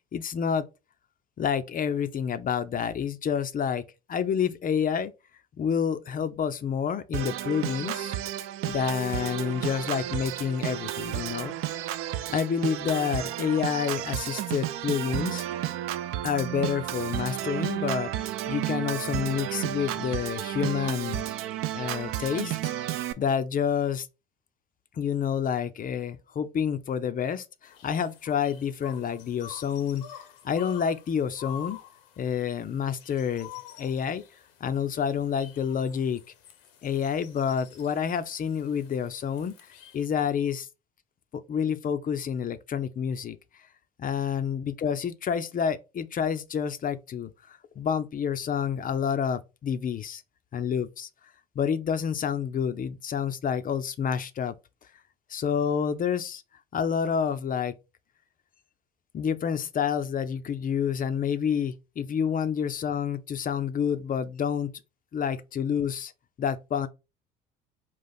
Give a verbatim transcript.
It's not like everything about that. It's just like I believe A I will help us more in the plugins than in just like making everything, you know? I believe that A I assisted plugins are better for mastering, but you can also mix with the human uh, taste that just, you know, like uh, hoping for the best. I have tried different like the ozone. I don't like the ozone uh, mastered AI, and also I don't like the logic AI. But what I have seen with the ozone is that is fo- really focused in electronic music, and because it tries like it tries just like to bump your song a lot of dBs and loops, but it doesn't sound good. It sounds like all smashed up. So there's a lot of like different styles that you could use, and maybe if you want your song to sound good but don't like to lose that punch,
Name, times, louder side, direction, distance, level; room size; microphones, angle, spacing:
voice 1, 0.1-0.7 1.4-3.8 4.1-5.1 5.6-8.2 8.6-11.9 12.3-15.4 16.2-21.3 21.7-22.5 23.2-24.1 24.9-30.0 30.4-31.8 32.2-33.5 33.8-34.2 34.6-36.2 36.8-39.7 39.9-40.7 41.3-43.4 44.0-50.2 50.5-51.1 51.6-54.6 55.3-56.4 56.7-57.7 59.1-64.7 65.1-66.1 66.4-66.9, left 7 dB, 30° left, 0.5 m, -28 dB
Organ, 7.1-23.1, right 13 dB, 50° right, 0.5 m, -32 dB
sound 1, 27.6-40.1, left 10 dB, 70° left, 0.8 m, -48 dB
4.0 x 2.4 x 3.9 m
hypercardioid pair, 60°, 29 cm